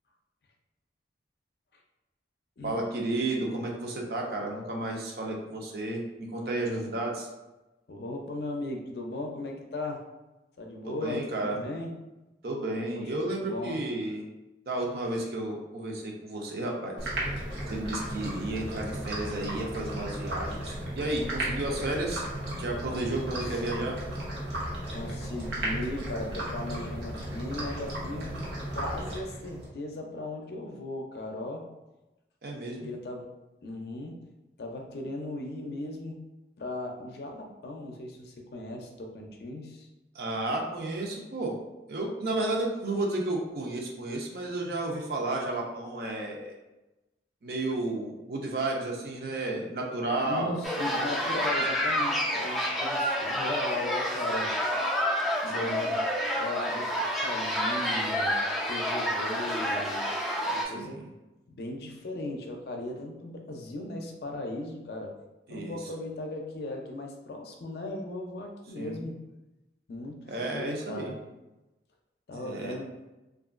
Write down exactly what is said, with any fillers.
Fala, E, querido, como é que você tá, cara? Nunca mais falei com você. Me conta aí as novidades. opa, meu amigo, tudo bom? Como é que tá? Tá de Tô boa? bem, Tudo cara. bem? Tô bem. Poxa, Eu que lembro bom. que da última vez que eu conversei com você, rapaz, você me disse que ia entrar de férias aí, ia fazer umas viagens. E aí, conseguiu as férias? Já planejou pra onde quer viajar? Consegui, cara, tô planejando aqui, mas já tenho quase a certeza pra onde eu vou, cara, ó. É E mesmo? eu tava, uhum, tava querendo ir mesmo pra o Jalapão, não sei se você conhece Tocantins. Ah, conheço, pô. Eu, na verdade, eu não vou dizer que eu conheço, conheço, mas eu já ouvi falar, Jalapão é meio good vibes, assim, né? Natural. Isso, natural, exatamente. É isso que eles falam, é essa. Sim. É, é área cristalina, fervoreira, uma coisa bem diferente, ó, cara. E é dentro do Brasil, né, esse paraíso, cara. Então eu vou Isso. aproveitar que aqui é aqui mais próximo, né, e vou, vou aqui Sim. mesmo. Muito É, é show, isso cara. aí. Tava É, vendo.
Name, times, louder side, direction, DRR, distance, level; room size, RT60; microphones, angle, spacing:
voice 1, 2.6-7.3 10.8-11.6 12.4-14.2 14.7-17.1 17.7-22.3 22.6-24.0 32.4-32.9 40.1-41.5 41.9-46.5 47.4-50.5 55.5-55.8 60.7-61.1 65.5-65.9 68.7-69.1 70.3-71.1 72.3-72.7, right 2 dB, 60° right, 0 dB, 0.5 m, -32 dB
voice 2, 7.9-10.0 10.6-11.9 12.9-13.1 13.4-13.8 23.4-23.5 24.9-28.3 28.7-31.6 32.7-33.3 33.6-34.2 34.6-36.1 36.6-39.9 50.2-54.5 55.4-56.0 56.4-58.3 58.7-60.1 60.5-61.1 61.6-65.1 65.5-69.1 69.9-70.2 70.5-71.2 72.3-72.9, left 2 dB, 65° left, 2 dB, 0.4 m, -37 dB
sound 1, 17.0-29.7, right 1 dB, 80° right, 0.9 m, -35 dB
sound 2, 50.6-60.6, equal, ahead, 0.3 m, -29 dB
2.9 x 2.4 x 2.4 m, 1.0 s
head